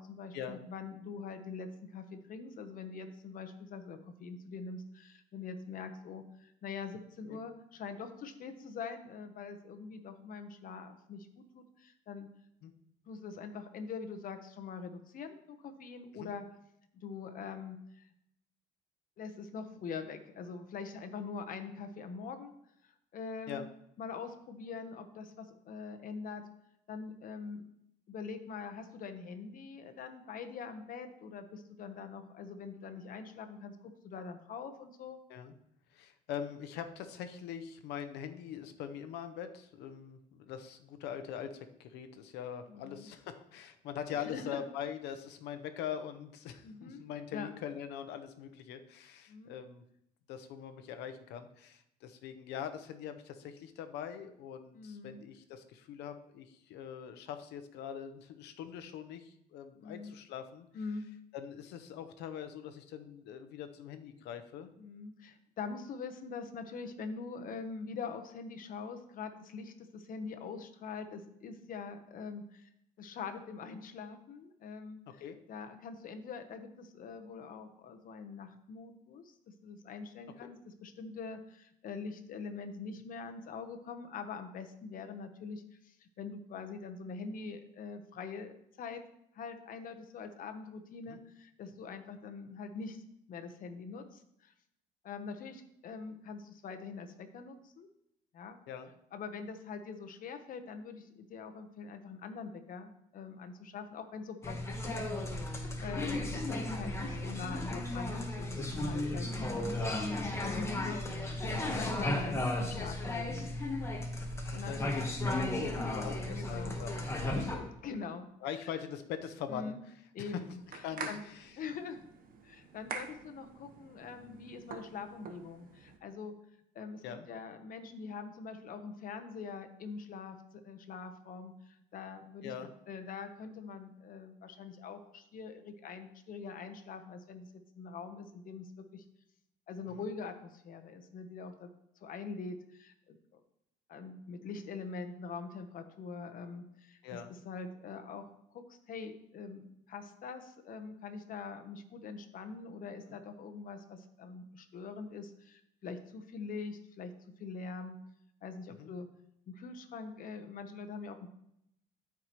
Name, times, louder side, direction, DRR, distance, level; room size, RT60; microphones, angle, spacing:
voice 1, 0.0-12.3 13.1-16.4 16.9-18.1 19.2-22.5 22.8-23.7 24.0-26.4 26.9-27.6 28.1-35.2 42.7-43.1 44.1-44.6 46.6-47.0 47.3-47.5 49.3-49.5 54.7-55.2 59.8-60.1 60.7-61.1 64.8-72.7 73.0-89.0 89.3-93.0 93.3-94.5 95.0-97.9 98.3-98.6 99.1-105.1 105.6-110.1 110.3-113.5 114.5-114.7 116.4-116.8 117.3-118.3 118.6-118.8 119.5-119.8 120.1-120.6 121.1-121.2 121.6-122.1 122.4-126.3 126.7-132.5 132.9-137.5 137.7-139.0 139.7-141.7 142.0-143.4 143.9-147.2 147.4-148.3 148.5-157.1 157.4-158.0 158.4-159.1 159.5-161.3, left 5 dB, 55° left, 7 dB, 1.0 m, -44 dB
voice 2, 35.9-49.8 50.3-60.7 61.3-64.7 75.2-75.4 80.4-80.5 91.1-91.2 98.7-98.9 106.0-106.2 114.5-117.8 118.4-119.7 120.2-120.4 120.8-121.6 127.0-127.3 132.4-132.7 139.9-140.0 147.0-147.3 153.1-153.2 158.8-158.9, left 9 dB, 85° left, 8 dB, 0.8 m, -43 dB
sound 1, 104.4-117.6, left 1 dB, 15° left, 1.3 m, -35 dB
sound 2, 120.4-126.0, right 5 dB, 55° right, 0.9 m, -47 dB
13.0 x 4.8 x 3.0 m, 0.76 s
cardioid pair, 110°, 17 cm